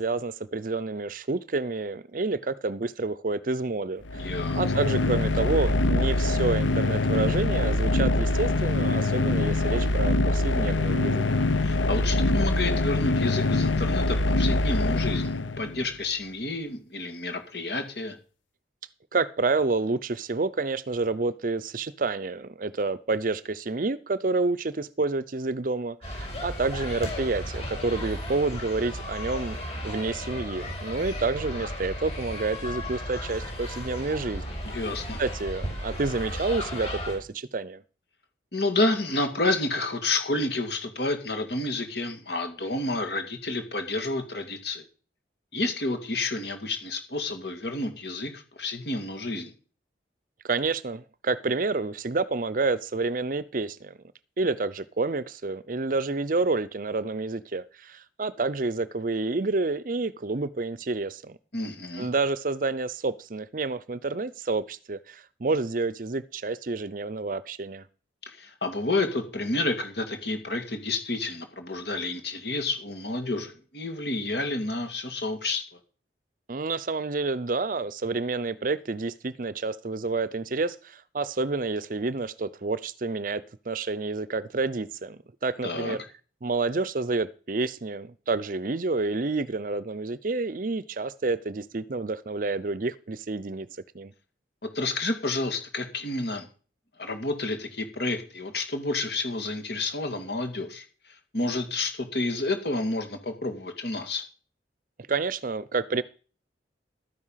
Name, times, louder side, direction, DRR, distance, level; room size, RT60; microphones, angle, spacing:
voice 1, 0.0-11.2 19.1-34.4 35.2-37.8 50.4-54.0 54.4-61.4 62.0-67.8 76.5-86.0 86.4-93.7 93.9-94.1 105.1-106.0, right 3 dB, 45° right, 18 dB, 0.6 m, -29 dB
sound 1, 4.0-15.9, left 2 dB, 85° left, 0.9 m, -24 dB
voice 2, 4.2-4.6 11.6-18.2 34.6-35.2 38.5-44.8 45.5-49.5 61.5-62.1 68.3-75.6 85.6-86.0 94.6-96.5 97.0-104.2, left 2 dB, 60° left, 6 dB, 2.3 m, -30 dB
sound 2, 26.0-37.2, equal, 35° left, 6.0 m, -35 dB
12.5 x 9.8 x 5.7 m, 0.38 s
head